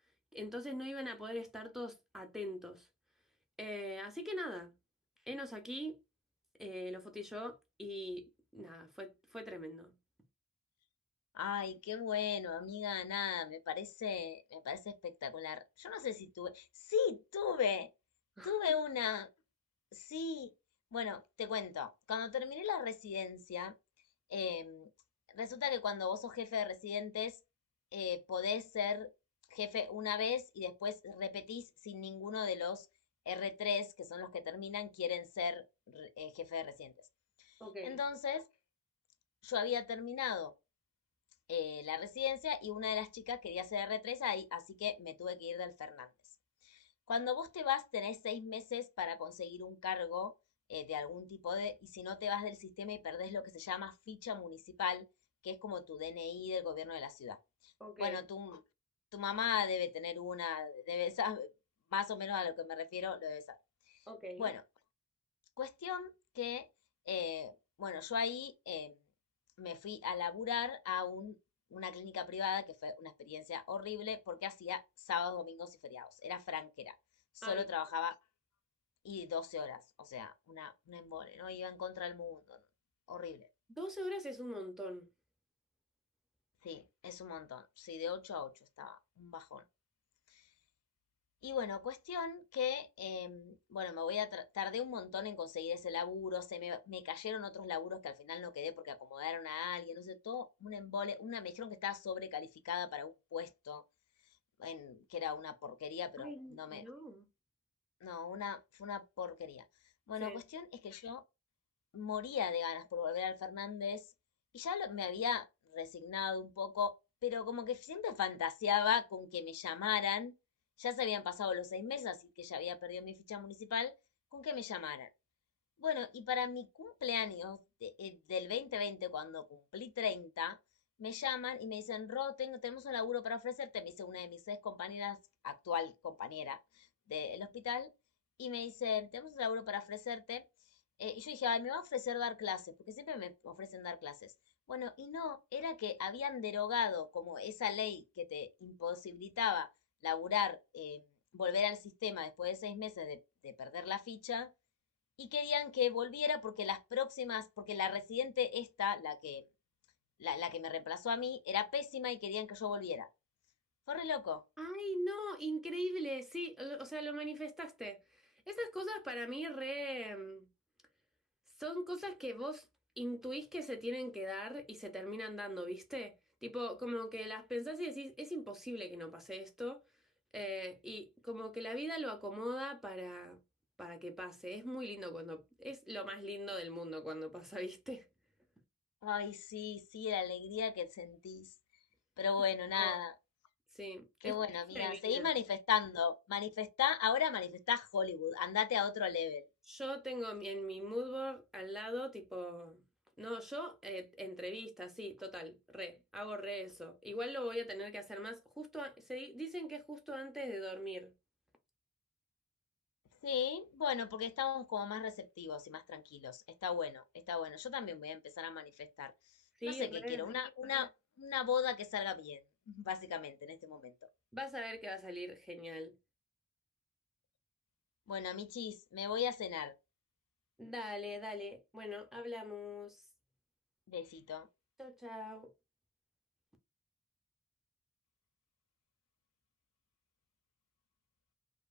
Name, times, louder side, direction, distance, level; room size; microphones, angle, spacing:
voice 1, 0.3-2.9 3.6-4.7 5.3-6.0 6.6-8.2 8.5-9.9 18.4-18.5 37.6-38.0 57.8-58.2 64.1-64.5 77.4-77.6 83.7-85.1 106.2-107.3 110.2-110.4 164.6-168.0 168.5-170.5 171.6-172.7 173.0-176.1 176.4-179.8 180.3-183.4 183.8-188.1 192.7-192.9 193.8-194.4 194.7-195.4 199.7-202.8 203.2-211.1 219.6-220.3 224.3-225.9 230.6-233.0 234.8-235.5, equal, ahead, 0.4 m, -42 dB
voice 2, 11.3-17.9 18.4-19.3 19.9-20.5 20.9-23.7 24.3-24.9 25.3-27.3 27.9-29.1 29.5-32.9 33.3-36.9 37.8-38.4 39.4-40.5 41.5-46.1 47.1-50.3 50.7-55.0 55.4-57.4 58.0-58.6 59.1-61.5 61.9-63.6 64.4-64.6 65.6-66.7 67.1-67.5 67.8-68.9 69.6-71.4 71.7-74.8 75.1-76.9 77.4-78.1 79.0-82.6 83.1-83.5 86.6-89.6 91.4-103.8 104.6-106.8 108.0-109.6 110.1-111.2 111.9-114.0 114.5-115.5 115.7-120.3 120.8-123.9 124.3-125.1 125.8-130.6 131.0-135.2 135.4-136.6 137.1-137.9 138.4-140.4 141.0-144.3 144.7-149.7 150.0-151.0 151.3-153.2 153.4-154.5 155.2-159.4 160.2-163.1 163.9-164.4 189.0-191.5 192.2-193.1 194.2-199.4 213.2-219.1 219.6-220.9 221.2-222.4 222.7-223.9 228.1-229.7 233.9-234.5, left 7 dB, 85° left, 0.4 m, -37 dB
2.6 x 2.5 x 2.2 m
head